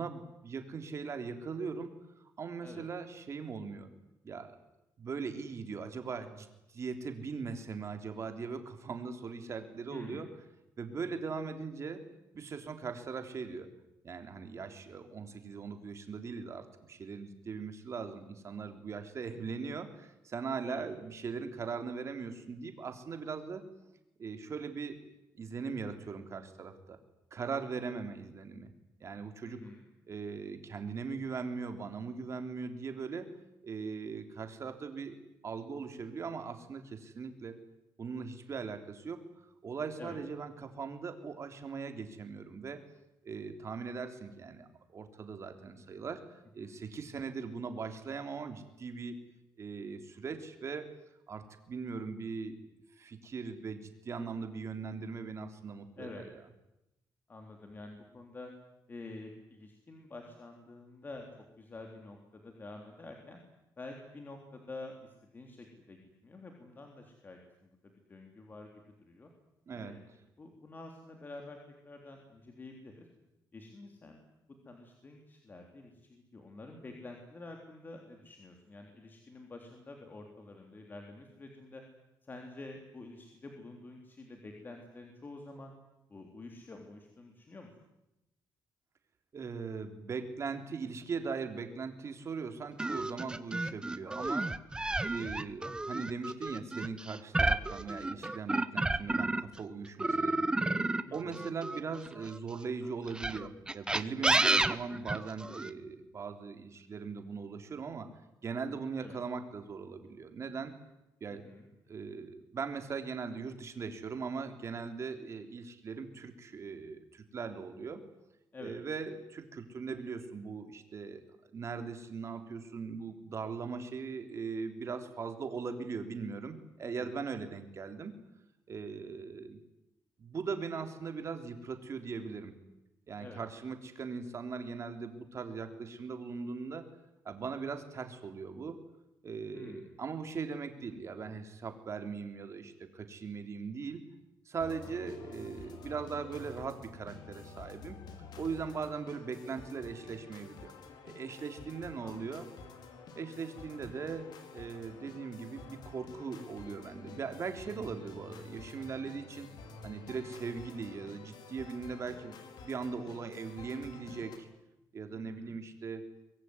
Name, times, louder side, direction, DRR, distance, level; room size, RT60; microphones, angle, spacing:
voice 1, 0.0-1.9 2.4-3.9 4.2-4.5 5.0-10.3 10.8-12.0 12.3-13.7 14.0-23.6 24.2-25.0 25.4-27.0 27.3-28.7 29.0-29.6 30.1-33.3 33.6-35.2 35.4-37.6 38.0-42.8 43.2-46.2 46.5-49.2 49.6-50.8 51.3-52.6 52.9-56.4 69.7-70.0 89.3-94.5 95.1-100.5 101.1-108.1 108.4-110.7 111.2-111.4 111.9-118.0 118.6-121.2 121.5-128.1 128.7-129.6 130.2-132.5 133.1-136.8 137.2-138.8 139.2-144.0 144.4-148.0 148.4-150.7 151.0-152.5 153.1-154.3 154.5-159.5 159.8-164.5 164.9-166.0, right 5 dB, 40° right, 7 dB, 3.4 m, -40 dB
voice 2, 9.9-10.4 20.6-20.9 29.4-29.8 40.0-40.2 46.6-46.8 56.0-56.2 57.3-58.5 58.9-61.3 61.6-63.4 63.8-69.3 69.7-70.0 70.4-71.6 71.9-73.1 73.5-74.2 74.7-81.8 82.2-85.7 86.1-87.7 101.1-101.5 109.0-109.2 111.3-111.7 118.5-118.8 126.8-127.1 133.2-133.4 139.5-139.9 152.0-152.3 165.1-165.5, left 2 dB, 25° left, 3 dB, 3.5 m, -48 dB
sound 1, 92.8-99.6 100.0-102.4 103.1-105.7, right 2 dB, 10° right, 1.0 m, -31 dB
sound 2, 144.6-164.4, left 4 dB, 70° left, 4.6 m, -50 dB
24.0 x 22.0 x 9.7 m, 0.91 s
cardioid pair, 140°, 8 cm